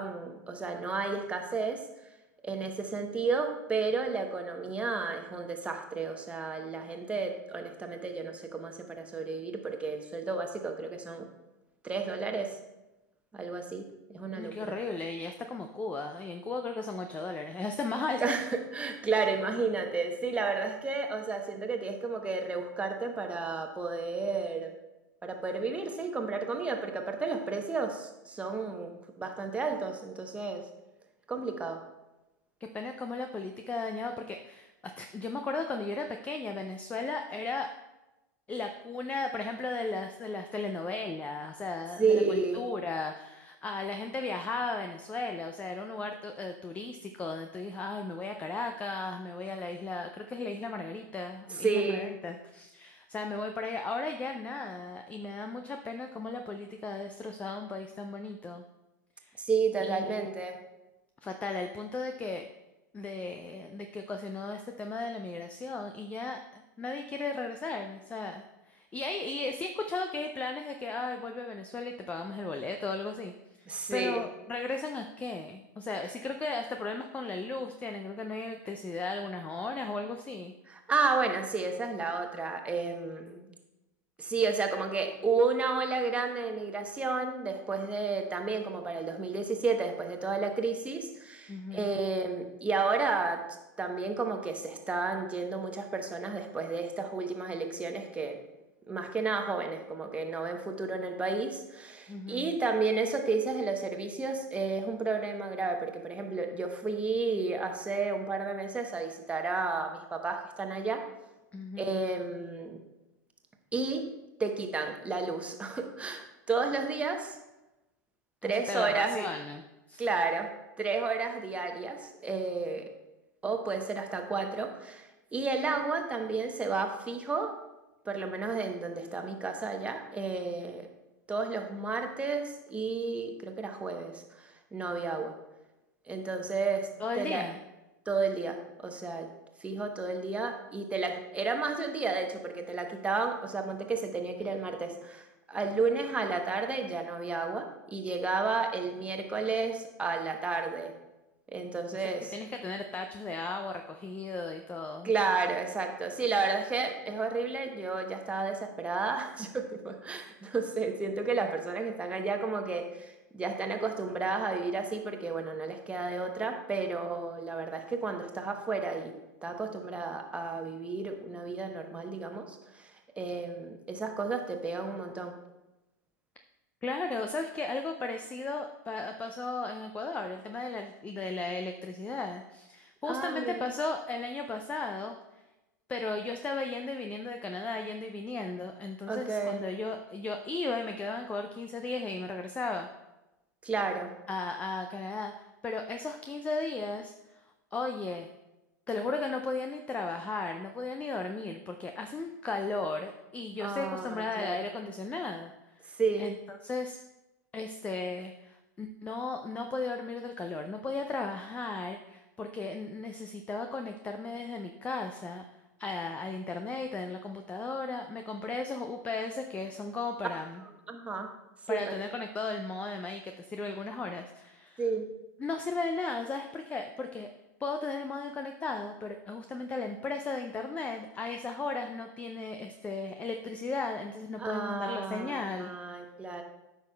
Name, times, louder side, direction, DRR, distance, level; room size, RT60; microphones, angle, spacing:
voice 1, 0.0-1.9 2.4-11.3 11.8-12.6 13.3-14.7 18.2-24.7 25.2-30.7 31.3-31.8 42.0-42.6 51.5-52.1 59.4-60.6 73.7-74.2 80.7-83.5 84.2-93.4 93.8-98.4 98.9-111.0 111.8-112.8 113.7-114.1 114.4-117.4 118.4-119.3 120.0-120.5 120.8-122.9 123.4-127.5 128.0-130.9 131.3-135.3 136.1-136.9 137.1-137.4 138.1-139.3 139.6-150.9 151.5-152.3 155.0-172.9 173.2-175.3 183.1-183.7 189.1-189.6 193.6-194.1 203.6-204.6 205.9-206.3 220.9-221.3 221.7-221.9 224.8-225.1 234.4-236.4, right 4 dB, 15° right, 4 dB, 1.0 m, -32 dB
voice 2, 14.3-18.4 32.7-34.7 35.0-37.7 38.5-58.6 59.2-59.3 59.8-60.3 61.2-62.5 62.9-80.5 91.5-91.9 102.1-102.5 111.5-111.9 118.4-119.6 119.9-120.1 137.0-137.6 151.9-155.1 176.8-185.1 185.9-192.9 194.3-197.4 197.7-198.3 198.9-205.7 206.2-207.0 207.5-215.5 215.8-220.6 221.7-224.8 225.4-227.3 227.6-235.7, left 3 dB, 15° left, 6 dB, 0.4 m, -36 dB
13.5 x 5.9 x 2.3 m, 1.0 s
figure-of-eight pair, 90°, 10 cm